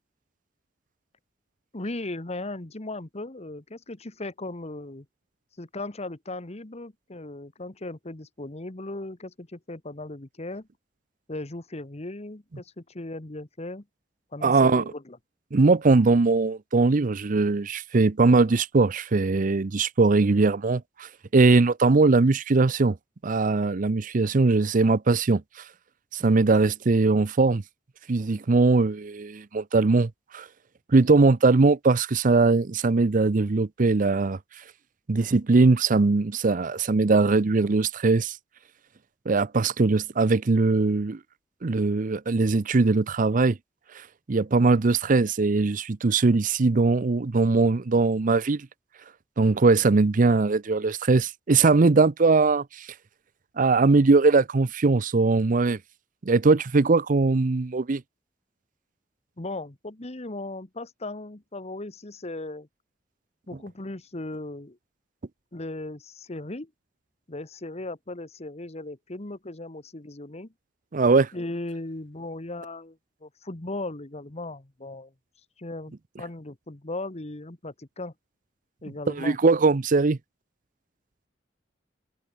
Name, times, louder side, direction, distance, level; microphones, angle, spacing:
voice 1, 1.7-5.0 5.6-10.7 11.3-13.8 14.3-15.2 50.2-50.4 59.4-62.7 63.5-64.8 65.5-66.7 67.3-70.5 71.3-75.1 75.6-78.1 78.8-79.4, left 2 dB, 35° left, 1.4 m, -37 dB
voice 2, 14.4-14.8 15.5-23.0 23.2-25.4 26.1-27.6 28.1-30.5 30.9-34.4 35.1-38.4 39.3-41.2 41.6-43.6 44.3-48.7 49.4-52.9 53.6-55.8 56.3-58.0 70.9-71.3 79.1-80.2, right 3 dB, 45° right, 0.6 m, -21 dB
head